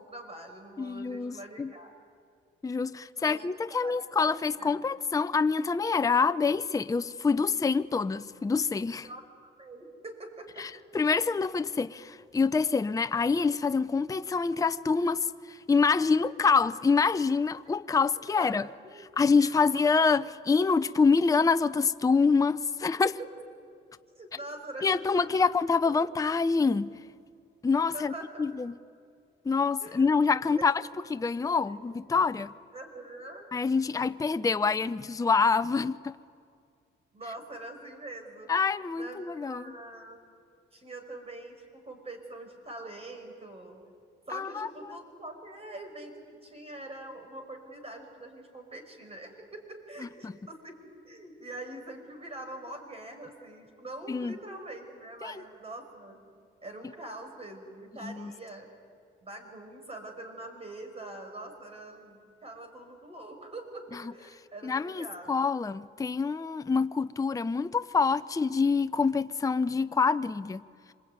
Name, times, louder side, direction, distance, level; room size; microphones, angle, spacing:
voice 1, 0.0-1.9 3.2-3.4 3.7-4.3 4.6-4.8 9.0-9.2 9.6-10.7 18.2-18.6 18.9-19.0 19.4-20.1 23.2-23.3 24.2-25.5 25.8-26.0 27.9-28.4 29.8-30.4 31.6-31.8 32.7-33.5 37.1-38.5 38.9-40.2 40.7-43.8 44.3-56.2 56.6-58.7 59.2-65.4, right 2 dB, 30° right, 5.7 m, -44 dB
voice 2, 0.8-1.7 2.6-9.1 10.6-18.7 19.2-23.1 24.8-26.9 27.6-28.1 28.4-28.7 29.4-30.8 31.1-32.5 33.5-36.2 38.5-39.7 44.3-44.7 50.2-50.3 54.1-54.4 55.2-55.3 58.0-58.3 64.6-70.6, left 4 dB, 15° left, 0.6 m, -26 dB
26.0 x 21.5 x 9.5 m
cardioid pair, 90°, 20 cm